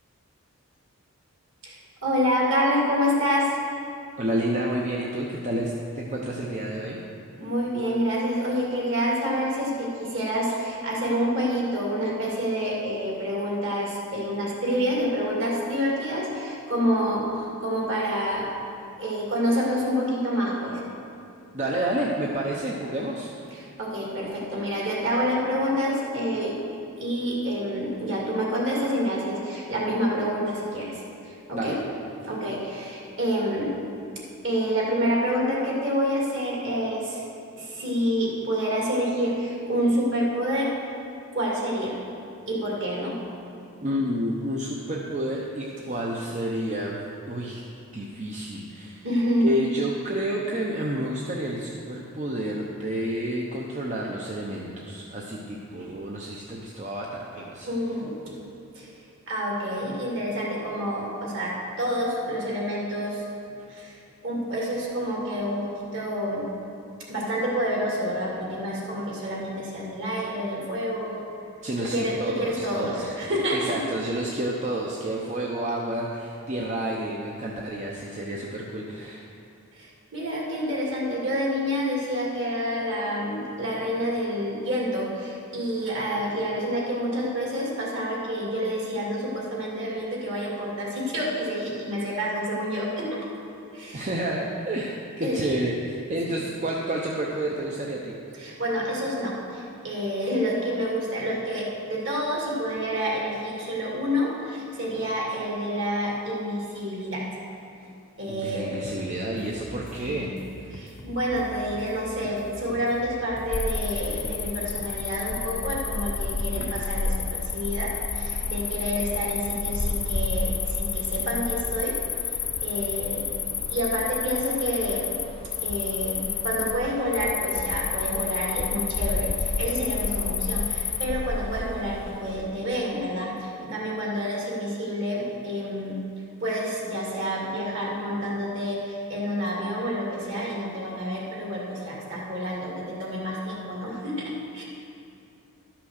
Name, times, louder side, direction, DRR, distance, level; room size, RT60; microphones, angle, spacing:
voice 1, 1.6-3.6 7.4-18.5 19.0-20.8 23.5-26.5 27.0-31.8 32.2-33.7 34.4-37.2 37.6-40.7 41.3-42.0 42.5-43.1 49.0-49.5 57.6-58.3 58.7-58.9 59.3-63.2 63.7-64.0 64.2-66.5 67.1-71.2 71.8-73.8 79.7-93.1 93.7-94.1 95.2-95.5 96.3-96.4 98.3-107.2 108.2-108.7 110.1-121.9 122.6-123.3 123.5-125.2 125.6-136.0 136.4-144.6, equal, 55° right, -4 dB, 2.5 m, -28 dB
voice 2, 4.2-7.0 21.5-23.5 31.5-31.8 43.8-47.6 47.9-49.0 49.4-57.7 71.6-73.1 73.5-79.3 93.9-98.2 108.3-110.7, right 1 dB, 30° right, -2 dB, 0.7 m, -30 dB
sound 1, 109.4-117.3, equal, 90° left, 1.1 m, -45 dB
Cricket, 113.5-132.4, left 5 dB, 25° left, 0.4 m, -29 dB
12.0 x 6.0 x 6.4 m, 2.7 s
head